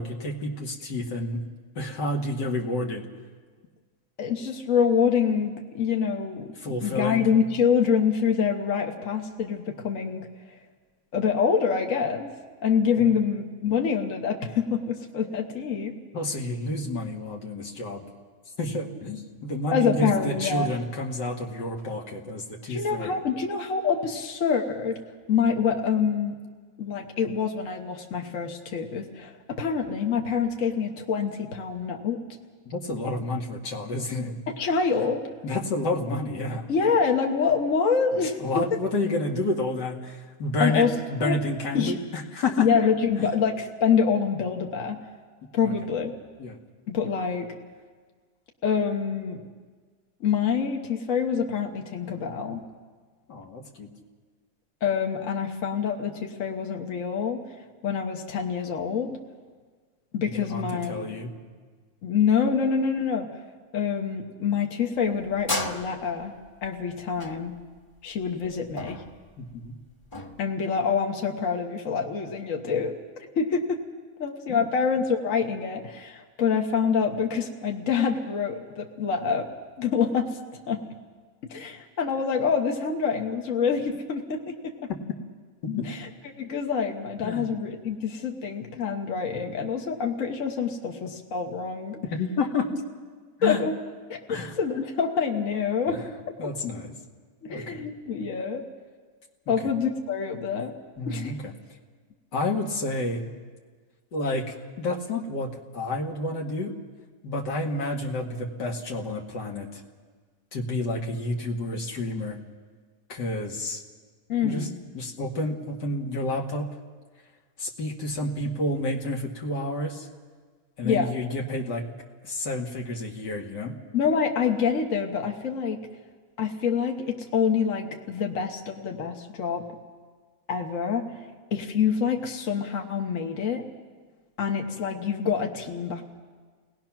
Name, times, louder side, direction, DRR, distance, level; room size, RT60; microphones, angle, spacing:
voice 1, 0.0-1.4 1.8-3.0 6.6-7.3 13.0-13.2 16.1-18.1 18.6-23.1 32.7-34.4 35.4-36.7 38.4-42.7 43.2-43.3 45.6-45.7 46.4-46.6 53.3-53.9 60.3-61.3 69.4-69.7 74.5-74.7 85.6-85.9 87.2-87.5 92.1-92.7 93.4-93.6 94.3-94.5 95.9-96.0 96.4-97.0 97.5-97.8 99.5-99.7 101.0-101.5 102.3-103.2 104.1-106.7 107.2-109.8 110.5-112.4 113.1-113.8 114.4-114.7 114.9-116.7 117.6-120.1 120.8-121.8 122.2-123.7, left 2 dB, 80° left, 0 dB, 2.5 m, -30 dB
voice 2, 4.2-6.5 6.8-10.3 11.1-12.3 12.6-15.9 19.7-20.7 22.7-25.0 25.3-26.3 26.8-32.2 34.5-35.3 36.7-38.4 40.6-40.9 41.2-41.4 41.7-41.9 42.6-45.0 45.5-46.1 46.9-47.5 48.6-49.4 50.2-52.6 54.8-57.4 57.8-59.2 60.1-61.1 62.0-63.3 63.7-66.3 66.6-67.5 68.0-69.0 70.4-73.0 73.3-73.8 74.2-79.5 79.8-80.3 80.7-80.8 81.5-84.9 85.9-86.1 86.4-92.0 93.4-93.7 94.1-96.0 96.4-96.5 97.4-98.6 99.5-100.7 101.1-101.3 114.3-114.7 120.8-121.1 123.9-125.8 126.4-129.6 130.5-131.0 131.5-133.6 134.4-136.0, left 6 dB, 50° left, 2 dB, 1.6 m, -26 dB
sound 1, 65.0-70.4, left 1 dB, 15° left, 1.1 m, -35 dB
29.0 x 19.5 x 6.0 m, 1.5 s
omnidirectional pair, 1.8 m